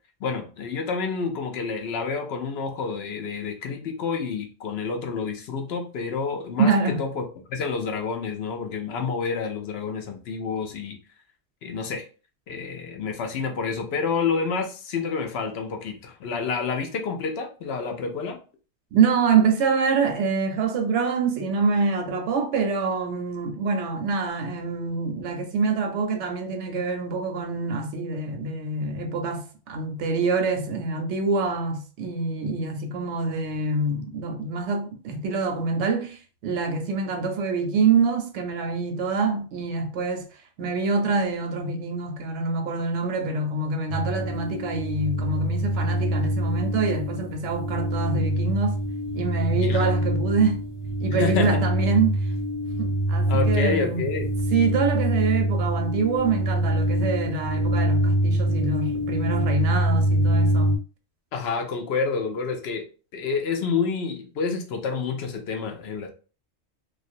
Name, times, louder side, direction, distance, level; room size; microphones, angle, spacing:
voice 1, 0.2-7.2 7.5-11.0 11.6-12.1 12.5-18.4 49.5-49.9 51.2-51.5 53.3-54.3 61.3-62.8 63.1-66.1, left 5 dB, 70° left, 0.8 m, -28 dB
voice 2, 6.6-7.0 18.9-40.3 40.6-48.8 49.1-50.6 51.0-52.2 52.8-54.1 54.5-60.8, right 4 dB, 85° right, 0.9 m, -25 dB
sound 1, 43.9-60.8, right 1 dB, 60° right, 0.6 m, -25 dB
2.4 x 2.1 x 2.5 m
omnidirectional pair, 1.2 m